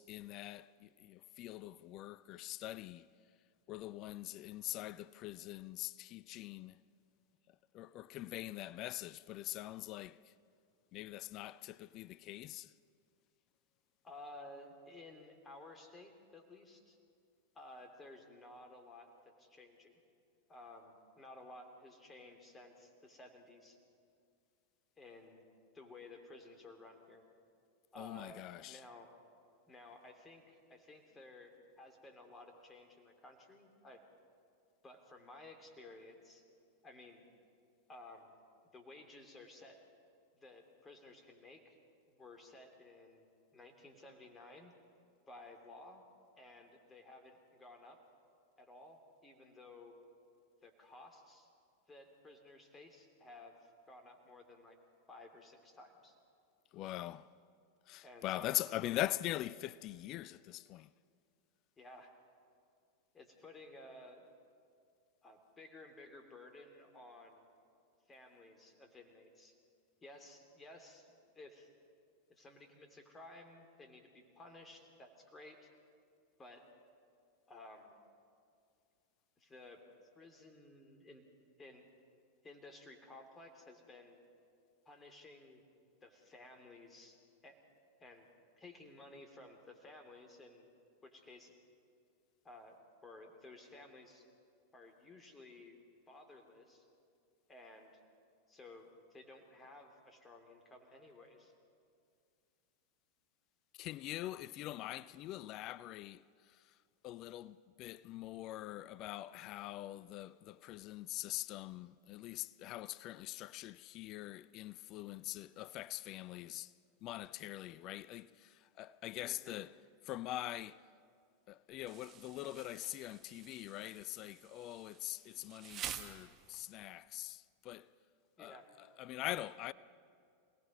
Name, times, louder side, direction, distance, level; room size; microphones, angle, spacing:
voice 1, 0.0-3.1 3.7-6.8 7.7-10.3 10.9-12.7 28.0-28.8 56.7-57.3 57.9-60.9 103.7-106.7 107.0-116.7 117.0-119.7 120.1-120.8 121.5-127.9 128.4-129.7, left 15 dB, 40° left, 0.4 m, -43 dB
voice 2, 14.0-17.0 17.5-19.9 20.5-23.8 25.0-25.4 25.7-27.2 27.9-29.1 29.7-34.0 34.8-36.4 36.8-37.2 37.9-38.3 38.7-39.8 40.4-41.8 42.1-44.7 45.3-46.0 46.4-48.0 48.6-49.9 50.6-51.5 51.9-54.8 55.1-56.2 58.0-58.8 61.8-62.1 63.1-64.2 65.2-67.5 68.1-69.5 70.0-71.7 72.3-75.7 76.4-76.7 77.5-78.0 79.4-79.8 80.1-81.3 81.6-81.8 82.4-84.2 84.8-85.6 86.0-87.2 87.4-87.6 88.0-88.3 88.6-90.7 91.0-91.5 92.4-92.8 93.0-94.3 94.7-95.8 96.1-96.9 97.5-97.9 98.5-101.5 119.2-119.6 128.4-128.7, left 2 dB, 15° left, 3.0 m, -55 dB
Insect, 121.9-126.8, right 9 dB, 30° right, 1.3 m, -49 dB
27.0 x 18.5 x 5.4 m
figure-of-eight pair, 90°, 0 cm